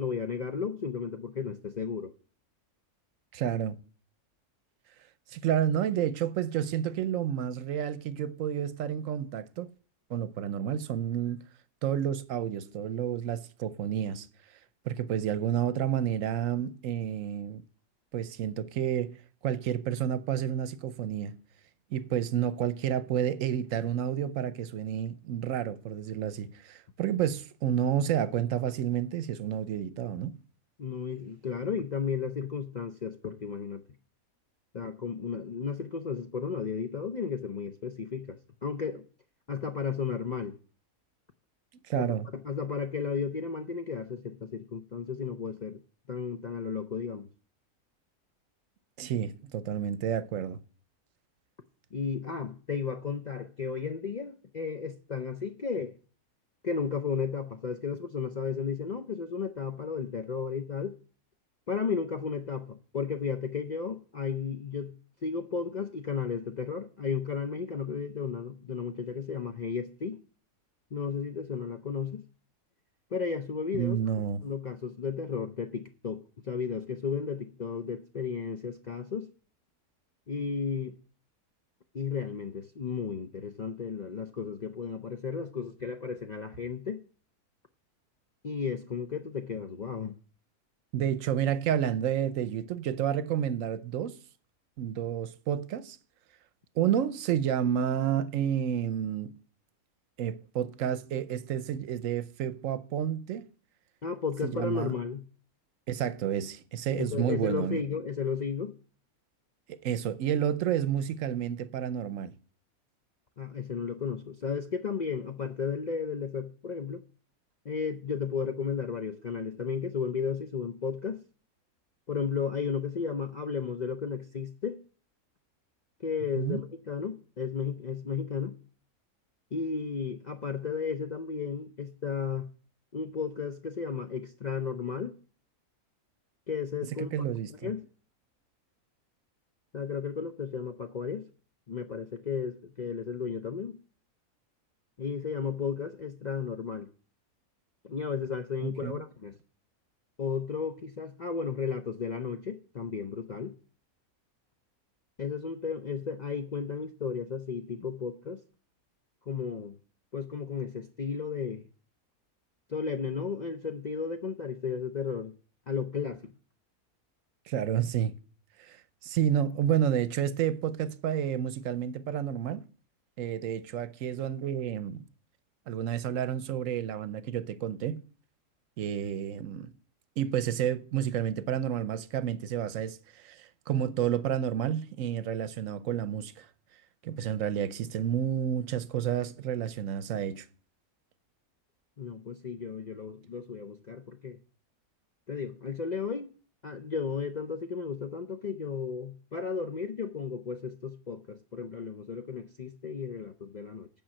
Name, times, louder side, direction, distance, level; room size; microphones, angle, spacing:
voice 1, 0.0-2.1 30.8-33.8 34.7-39.1 39.5-40.6 41.9-45.8 46.1-47.3 51.9-55.9 56.6-61.0 61.7-64.9 65.2-70.2 70.9-72.3 73.1-74.0 74.4-79.3 80.3-81.0 81.9-87.0 88.4-90.2 104.0-105.2 107.0-108.8 113.4-117.0 117.6-121.2 122.1-124.8 126.0-128.5 129.5-132.5 132.9-135.2 136.5-137.1 137.6-137.9 139.7-141.3 141.7-143.8 145.0-146.9 147.8-149.3 150.2-153.5 155.2-158.4 159.3-159.8 160.1-161.6 162.7-165.4 165.7-166.3 192.0-194.4 195.3-196.3 196.6-203.9, left 6 dB, 55° left, 0.5 m, -34 dB
voice 2, 3.3-3.8 5.3-9.7 10.1-11.4 11.8-14.3 14.8-17.6 18.1-19.1 19.4-21.3 21.9-30.4 41.9-42.3 49.0-50.6 73.7-74.4 90.9-94.2 94.8-96.0 96.8-99.3 100.2-103.5 104.4-104.9 105.9-107.8 109.7-112.3 126.4-126.6 136.8-137.7 148.6-149.0 167.5-168.1 168.6-172.6 173.2-175.0 175.7-178.0 178.8-179.7 180.2-186.5 187.0-190.5, right 9 dB, 70° right, 1.0 m, -30 dB
8.9 x 5.4 x 7.6 m
omnidirectional pair, 1.5 m